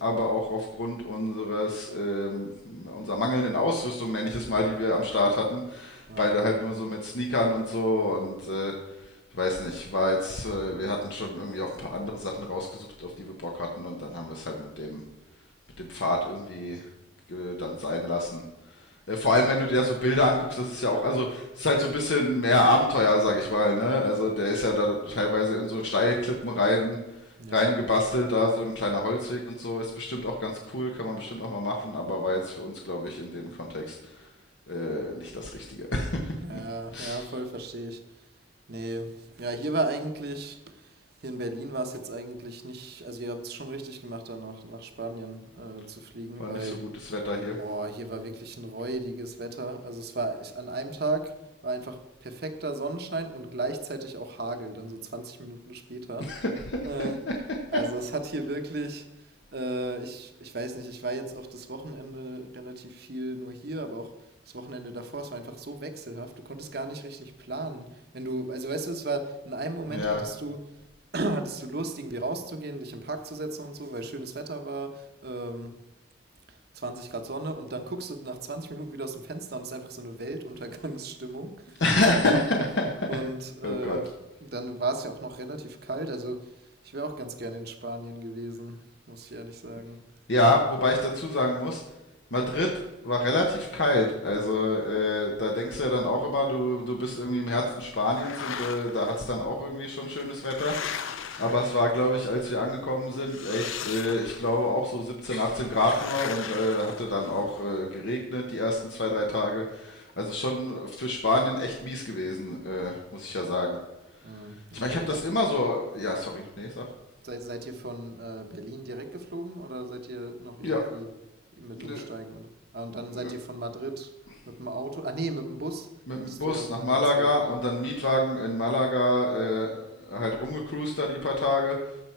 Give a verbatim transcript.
aber auch aufgrund unseres, äh, unserer mangelnden Ausrüstung, nenne ich es mal, die wir am Start hatten. Beide halt nur so mit Sneakern und so und äh, ich weiß nicht, war jetzt, äh, wir hatten schon irgendwie auch ein paar andere Sachen rausgesucht, auf die wir Bock hatten und dann haben wir es halt mit dem, mit dem Pfad irgendwie äh, dann sein lassen. Äh, vor allem, wenn du dir so Bilder anguckst, das ist ja auch, also es ist halt so ein bisschen mehr Abenteuer, sag ich mal, ne? Also der ist ja da teilweise in so Steilklippen rein, reingebastelt, da so ein kleiner Holzweg und so, ist bestimmt auch ganz cool, kann man bestimmt auch mal machen, aber war jetzt für uns, glaube ich, in dem Kontext äh, nicht das Richtige. Ja, ja, voll verstehe ich. Nee, ja, hier war eigentlich, hier in Berlin war es jetzt eigentlich nicht, also ihr habt es schon richtig gemacht, da nach, nach Spanien äh, zu fliegen. War nicht so gutes Wetter hier. Boah, hier war wirklich ein räudiges Wetter, also es war an einem Tag, war einfach perfekter Sonnenschein und gleichzeitig auch Hagel, dann so zwanzig Minuten später. äh, also es hat hier wirklich, äh, ich, ich weiß nicht, ich war jetzt auch das Wochenende relativ viel nur hier, aber auch das Wochenende davor, es war einfach so wechselhaft, du konntest gar nicht richtig planen. Wenn du, also weißt du, es war in einem Moment ja. hattest du hattest du Lust, irgendwie rauszugehen, dich im Park zu setzen und so, weil schönes Wetter war, ähm, zwanzig Grad Sonne und dann guckst du nach zwanzig Minuten wieder aus dem Fenster und es ist einfach so eine Weltuntergangsstimmung. und äh, oh dann war es ja auch noch relativ kalt, also ich wäre auch ganz gerne in Spanien gewesen, muss ich ehrlich sagen. Ja, wobei ich dazu sagen muss, Madrid war relativ kalt, also äh, da denkst du ja dann auch immer, du, du bist irgendwie im Herzen Spaniens und äh, da hat es dann auch irgendwie schon schönes Wetter. Aber es war, glaube ich, als wir angekommen sind, echt, äh, ich glaube auch so siebzehn, achtzehn Grad und äh, hatte dann auch äh, geregnet die ersten zwei, drei Tage. Also schon für Spanien echt mies gewesen, äh, muss ich ja sagen. Mhm. Ich meine, ich habe das immer so, ja sorry, nee, sag. Seid, seid ihr von äh, Berlin direkt geflogen oder seid ihr noch ja. mit umsteigen? Ah, und dann seid ihr von Madrid mit dem Auto, ah nee, mit dem Bus? Mit dem Bus nach Malaga und dann Mietwagen in Malaga, äh, halt rumgecruised dann die paar Tage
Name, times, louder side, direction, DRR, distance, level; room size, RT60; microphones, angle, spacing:
voice 1, 0.0-8.7 9.3-15.0 15.8-16.9 17.3-18.4 18.7-18.8 19.1-27.0 27.5-34.2 34.7-36.2 36.5-36.6 36.9-37.2 46.4-46.7 47.0-47.6 56.2-57.1 69.9-70.2 81.8-83.1 83.6-84.0 90.3-91.8 92.3-92.7 93.0-113.8 114.7-116.8 120.6-120.8 121.8-122.1 123.1-123.3 126.1-131.8, left 1 dB, 65° left, 0 dB, 1.1 m, -27 dB
voice 2, 6.1-6.6 27.4-27.7 36.4-38.0 38.7-41.0 41.2-46.8 47.6-51.4 51.6-56.4 56.8-57.2 57.7-59.1 59.5-64.1 64.5-70.6 71.1-75.7 76.5-81.8 82.1-82.5 83.1-84.1 84.4-86.5 86.8-88.8 89.1-90.0 114.2-115.2 117.2-121.1 121.6-124.1 124.5-125.9 126.2-127.5, right 2 dB, 55° right, 7 dB, 1.0 m, -35 dB
sound 1, 97.9-99.2 100.0-102.2 103.2-104.7 105.7-107.6, left 8 dB, 90° left, 0.5 m, -38 dB
14.5 x 6.0 x 4.5 m, 0.99 s
head